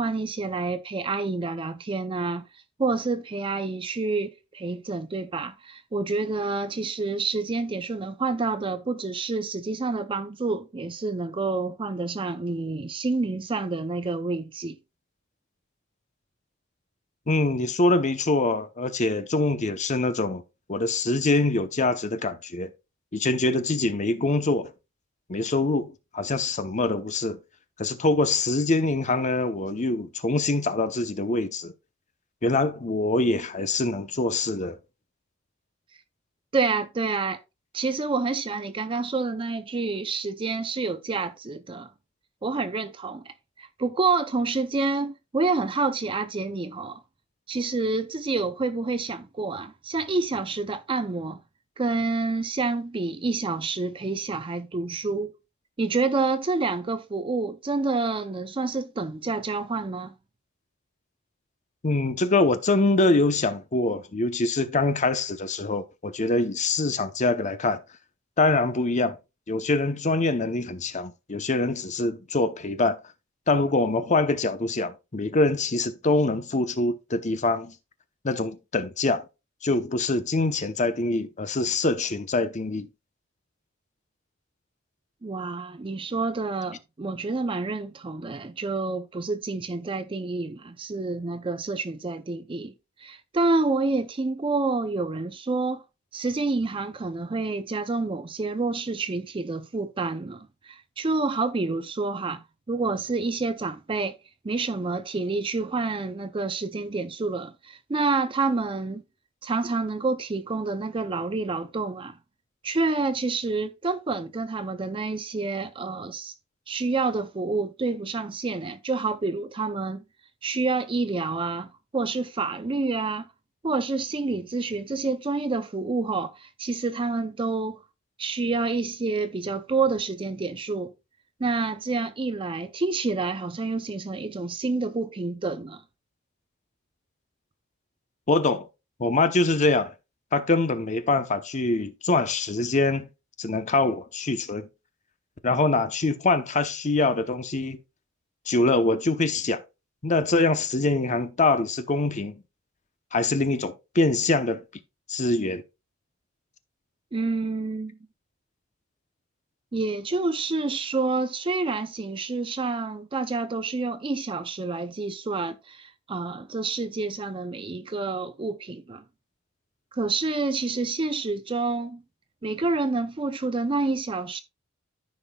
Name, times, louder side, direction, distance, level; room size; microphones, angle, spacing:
voice 1, 0.0-14.8 36.5-37.4 37.7-41.9 42.4-47.0 47.5-51.4 51.8-55.3 55.8-60.1 85.2-92.7 93.0-95.8 96.1-104.2 104.4-109.0 109.4-112.2 112.6-116.3 116.7-120.0 120.4-123.3 123.6-127.8 128.2-130.9 131.4-135.8 157.1-158.0 159.7-169.0 169.9-172.0 172.4-174.4, right 3 dB, 25° right, 0.5 m, -28 dB
voice 2, 17.3-20.4 20.7-22.7 23.1-24.7 25.3-27.4 27.8-31.7 32.4-34.8 61.8-67.8 68.4-69.2 69.5-73.0 73.5-77.7 78.2-79.2 79.6-82.9 138.3-138.7 139.0-139.9 140.3-143.1 143.4-144.7 145.4-147.8 148.5-149.6 150.0-152.4 153.1-154.6 155.1-155.6, left 2 dB, 35° left, 0.8 m, -24 dB
14.0 x 5.3 x 2.3 m
head